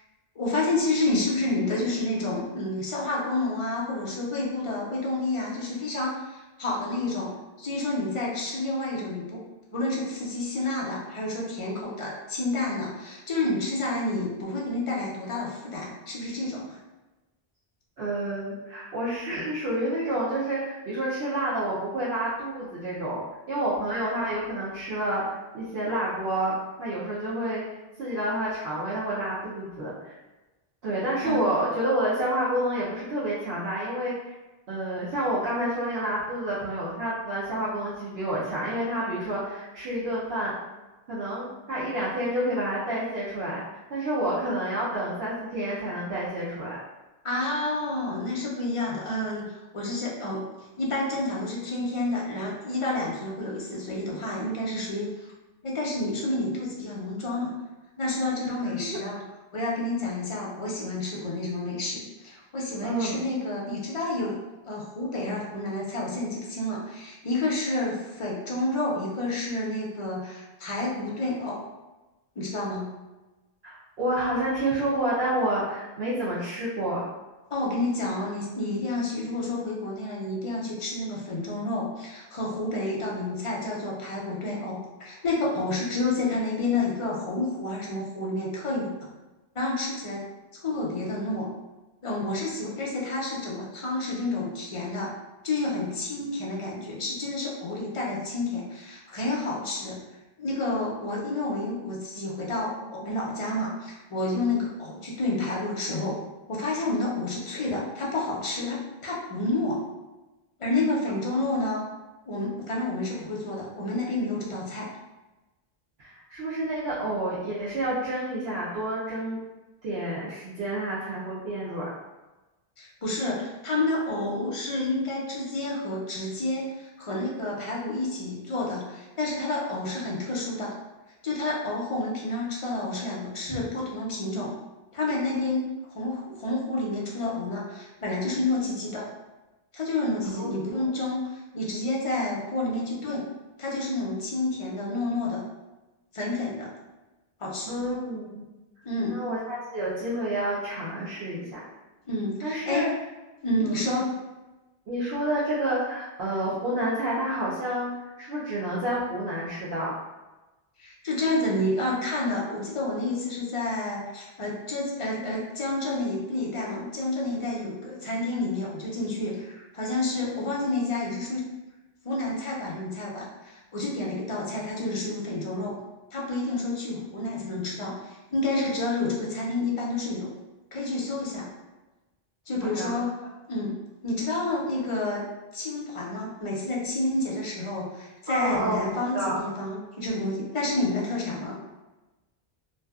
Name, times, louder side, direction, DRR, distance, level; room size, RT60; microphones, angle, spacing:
voice 1, 0.4-7.3 7.6-9.4 9.7-16.8 31.2-31.5 47.2-50.4 50.8-55.3 55.6-57.5 58.0-59.2 59.5-64.4 64.6-71.7 72.4-72.9 77.5-89.1 89.6-90.3 90.6-91.5 92.0-95.1 95.4-100.0 100.4-106.2 106.5-109.8 110.6-111.8 112.2-114.9 122.8-130.7 131.2-134.5 134.9-139.1 139.7-143.3 143.6-145.4 146.1-146.7 147.4-147.8 148.8-149.2 152.1-152.9 153.4-154.1 160.8-171.4 172.0-175.8 176.1-180.3 180.7-181.5 182.5-183.1 183.5-183.7 184.0-185.2 185.5-191.6, left 2 dB, 45° left, -4 dB, 0.4 m, -29 dB
voice 2, 18.0-23.2 23.5-25.2 25.5-27.6 28.0-30.1 30.8-34.3 34.7-40.5 41.1-43.6 43.9-46.8 58.9-59.0 62.8-63.2 73.6-77.0 116.0-119.4 119.8-121.9 133.5-133.6 140.3-140.9 147.7-148.4 149.1-151.6 152.4-152.9 153.5-153.8 154.9-157.9 158.2-159.9 182.6-183.0 188.3-189.4, right 1 dB, 80° right, -9 dB, 0.9 m, -29 dB
2.6 x 2.3 x 2.3 m, 1.1 s
omnidirectional pair, 1.0 m